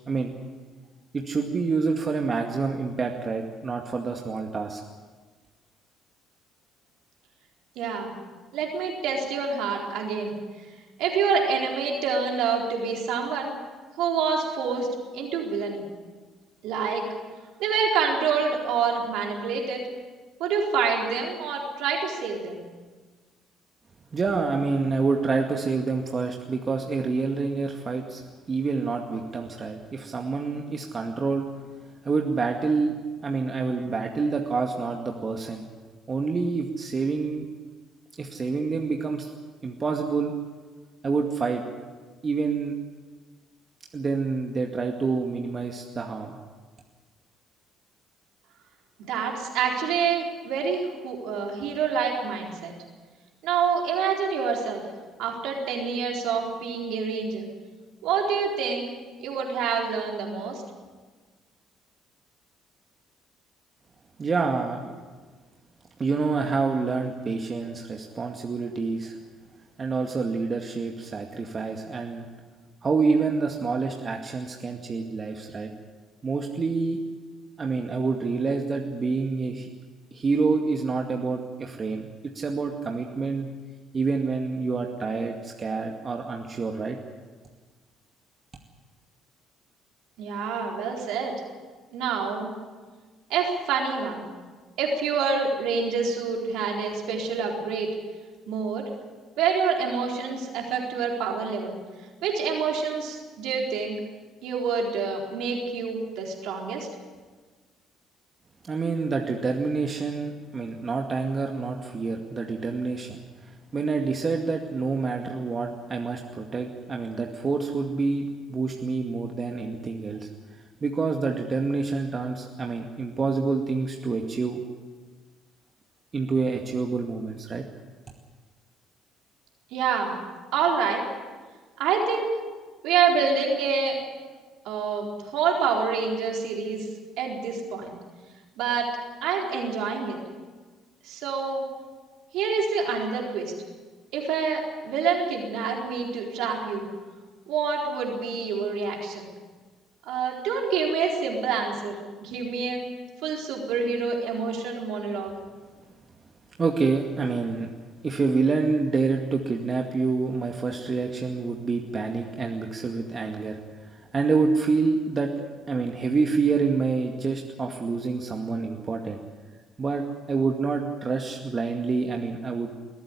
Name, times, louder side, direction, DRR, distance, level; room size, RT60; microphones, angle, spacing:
voice 1, 1.1-4.8 24.1-28.2 28.5-31.4 32.0-32.9 33.2-35.6 36.1-37.5 38.2-39.3 39.6-40.3 41.0-41.6 42.2-42.7 43.9-46.4 64.2-64.9 66.0-69.2 69.8-72.3 72.8-75.7 76.2-77.0 77.6-79.7 80.1-83.5 83.9-87.0 108.6-120.3 120.8-124.6 126.1-127.7 156.6-157.7 158.0-163.6 163.8-169.2 169.8-172.7, right 4 dB, 40° right, 2 dB, 2.2 m, -27 dB
voice 2, 7.8-8.1 8.5-10.3 11.0-13.5 14.0-14.9 15.1-15.8 16.6-17.0 17.6-19.9 20.4-22.6 49.1-52.7 53.4-54.8 55.2-57.5 58.0-58.9 59.2-60.6 90.2-91.3 91.9-92.5 93.3-94.2 94.8-97.9 98.5-98.9 99.4-101.8 102.2-104.0 104.4-106.9 129.7-130.1 130.5-131.0 131.8-132.3 132.8-134.0 134.6-136.9 137.2-138.0 138.6-138.9 139.2-140.2 141.0-141.6 142.3-143.5 144.1-146.8 147.5-149.3 150.1-152.8 153.2-155.3, right 5 dB, 70° right, 1 dB, 4.1 m, -27 dB
22.0 x 14.5 x 9.9 m, 1.4 s
hypercardioid pair, 50°, 0 cm